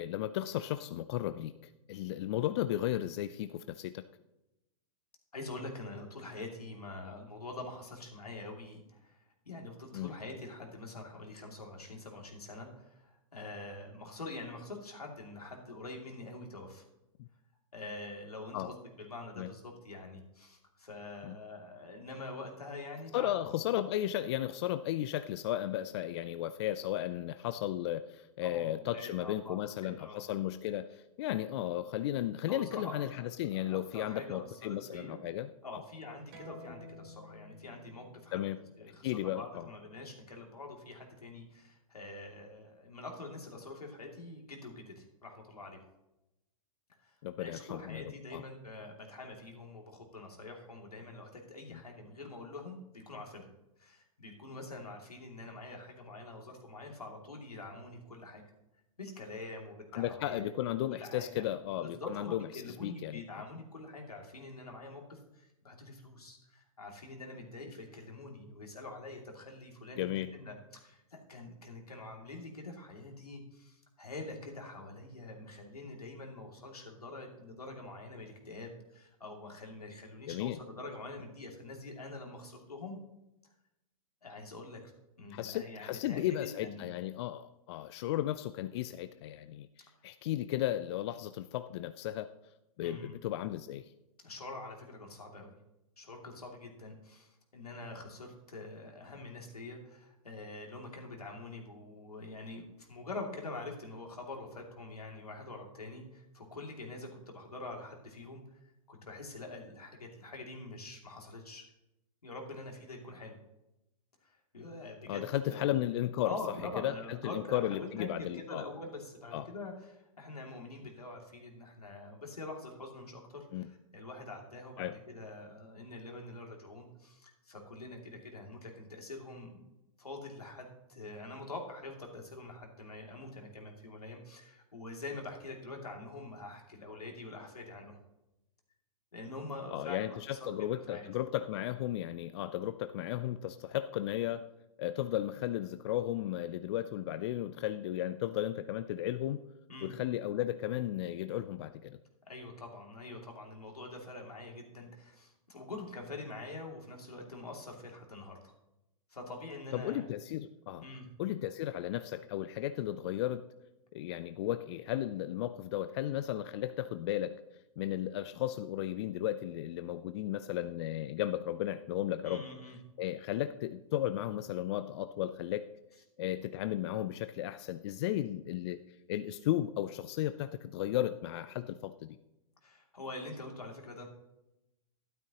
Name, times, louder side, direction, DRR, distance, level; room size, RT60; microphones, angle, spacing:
voice 1, 0.0-1.5 1.9-4.0 9.9-10.1 17.2-17.3 18.5-18.7 19.4-19.5 21.2-21.4 23.1-35.8 36.7-36.8 38.3-38.6 39.0-39.7 47.2-48.4 51.7-51.8 59.9-62.5 62.8-63.4 70.0-70.3 80.3-80.6 85.3-89.7 90.0-92.3 92.8-93.9 115.1-116.3 116.8-118.6 119.3-119.5 123.5-123.7 124.8-124.9 139.7-144.4 144.8-149.4 149.8-152.0 159.7-160.8 161.2-163.4 163.9-167.4 167.8-172.4 173.0-175.7 176.2-178.8 179.1-182.2, left 13 dB, 45° left, 12 dB, 0.5 m, -34 dB
voice 2, 5.3-9.2 9.4-16.9 17.7-23.3 28.4-30.2 32.5-33.3 33.5-35.2 35.6-45.8 47.0-53.5 53.8-58.4 59.0-60.5 60.9-61.5 61.7-83.0 84.2-84.9 85.2-86.9 92.8-93.2 94.2-95.6 96.0-108.6 108.9-111.7 112.2-113.4 114.2-115.8 116.2-129.7 130.0-138.0 139.1-141.1 149.7-149.9 152.3-158.5 159.1-160.2 160.8-161.1 172.2-172.8 182.6-184.1, left 2 dB, 90° left, 1 dB, 2.7 m, -45 dB
sound 1, 36.3-41.5, left 1 dB, 45° right, 2.7 m, -54 dB
12.5 x 12.0 x 2.9 m, 0.92 s
hypercardioid pair, 120°, 19 cm